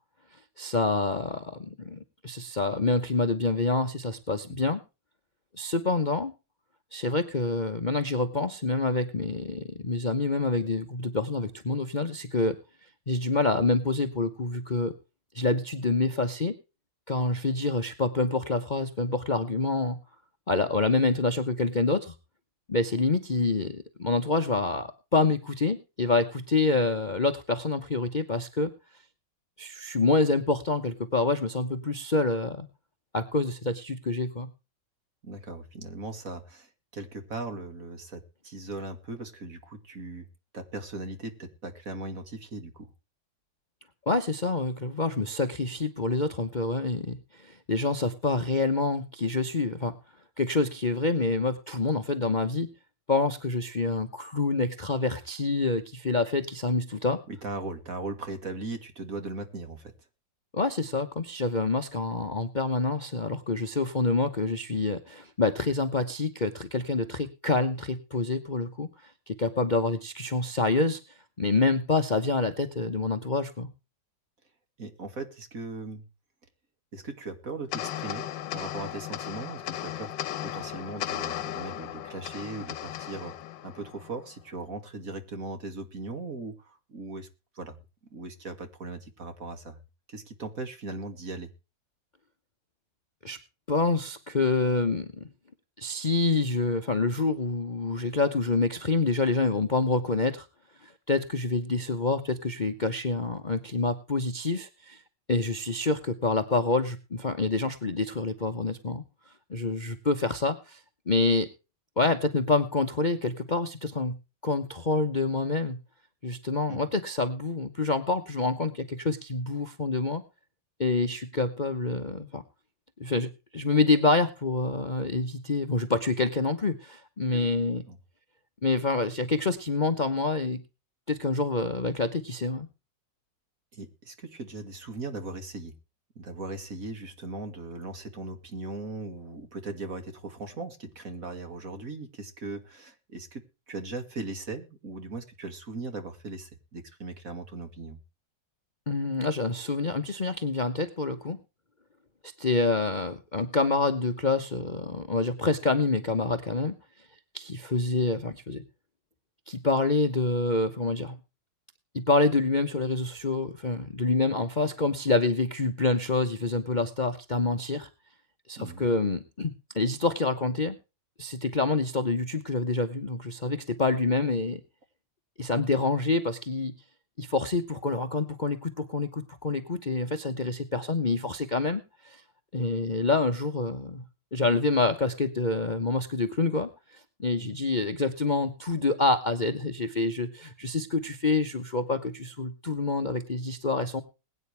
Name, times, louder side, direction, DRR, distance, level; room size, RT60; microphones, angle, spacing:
voice 1, 0.6-4.8 5.6-6.3 6.9-12.6 13.1-14.9 15.3-16.6 17.1-20.0 20.5-22.1 22.7-28.7 29.6-32.7 33.1-34.5 44.1-50.0 50.4-52.7 53.1-57.2 60.5-71.0 71.4-73.7 93.2-93.4 93.7-95.3 95.8-100.5 100.8-105.0 105.3-109.0 109.5-110.8 111.1-111.5 112.0-114.2 114.4-115.8 116.2-120.2 120.8-122.4 123.0-127.8 128.6-130.6 131.1-132.7 148.9-151.4 152.4-156.8 157.3-158.6 159.5-161.2 161.9-167.9 168.5-170.8 171.2-174.6 175.4-176.7 177.2-182.2 182.5-184.0 184.3-194.0, left 3 dB, 30° left, 9 dB, 0.9 m, -27 dB
voice 2, 35.2-40.3 40.5-42.9 57.3-59.9 74.8-76.1 76.9-80.1 80.4-83.4 83.6-87.3 87.5-87.8 88.1-89.8 90.1-91.5 116.7-116.8 127.3-127.5 127.9-128.0 133.7-135.7 136.2-143.4 143.7-148.0 168.6-168.8, right 3 dB, 45° right, 7 dB, 2.6 m, -38 dB
sound 1, 77.7-84.4, left 12 dB, 75° left, 1.5 m, -36 dB
21.5 x 9.7 x 3.4 m, 0.30 s
omnidirectional pair, 2.1 m